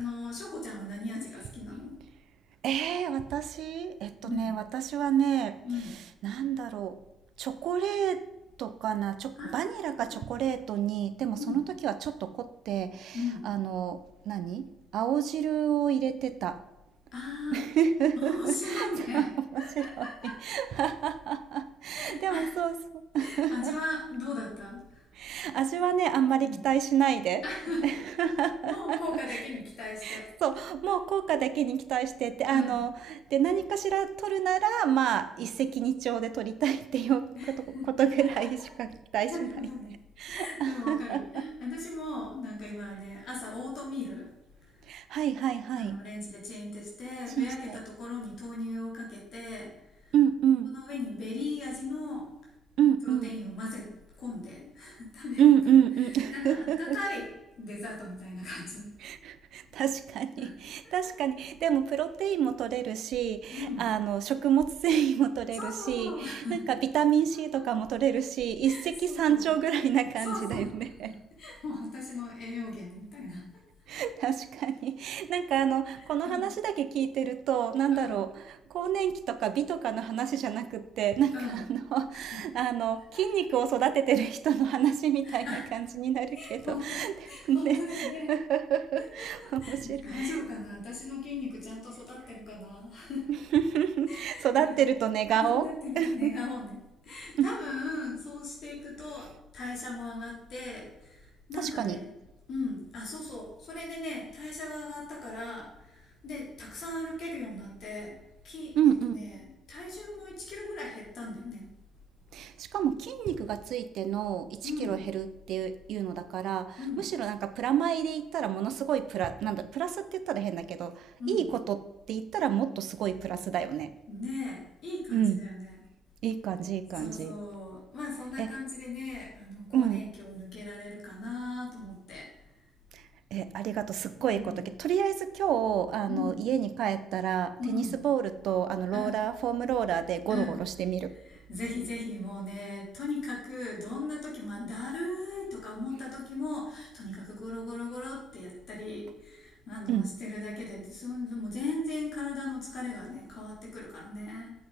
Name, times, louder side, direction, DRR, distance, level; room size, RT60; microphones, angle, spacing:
voice 1, 0.0-2.0 4.2-4.5 5.6-5.9 9.4-9.7 10.1-10.2 11.4-11.6 13.1-13.4 17.1-17.6 18.2-19.3 19.6-20.6 21.9-22.5 23.2-25.1 26.4-26.6 27.4-27.8 28.2-28.3 28.6-30.3 32.5-32.8 35.4-35.5 37.4-37.9 38.2-38.5 39.3-39.9 40.3-44.3 44.7-44.8 45.7-49.7 50.0-50.1 50.7-52.3 53.0-53.9 54.2-55.8 56.3-57.3 57.6-58.9 60.4-60.5 60.8-60.9 63.5-63.9 65.6-66.6 68.6-68.8 69.1-69.5 70.2-73.4 73.9-74.1 75.9-76.5 77.9-78.2 81.3-81.6 82.1-82.4 83.1-83.2 85.2-85.6 86.4-88.3 89.0-93.3 94.1-94.8 95.3-96.8 97.0-102.1 102.5-108.1 108.4-108.7 109.0-111.6 114.6-115.0 116.8-117.1 121.2-121.5 124.1-125.8 127.0-132.3 134.2-134.6 136.1-136.4 137.6-138.0 138.9-139.2 140.3-140.6 141.2-154.5, left 2 dB, 65° left, -3 dB, 3.7 m, -38 dB
voice 2, 2.6-5.6 6.2-7.0 7.4-8.2 8.6-13.2 13.4-14.7 14.9-16.6 17.5-18.9 19.1-19.3 19.5-22.7 23.1-23.8 25.2-27.4 27.8-29.0 30.0-37.5 38.0-39.5 40.2-41.2 44.9-46.0 47.4-47.8 50.1-50.7 52.8-53.3 55.4-57.0 59.0-71.1 73.9-78.3 78.7-87.1 87.4-90.4 93.3-95.7 96.0-96.3 97.4-97.5 101.6-102.0 108.8-109.2 112.3-121.8 122.1-123.9 125.1-125.4 126.2-127.3 128.4-128.5 129.7-130.0 132.9-133.0 133.3-134.5 134.8-141.1 149.9-150.1, right 9 dB, 80° right, 13 dB, 0.6 m, -29 dB
8.2 x 7.6 x 5.0 m, 1.0 s
cardioid pair, 90°, 0 cm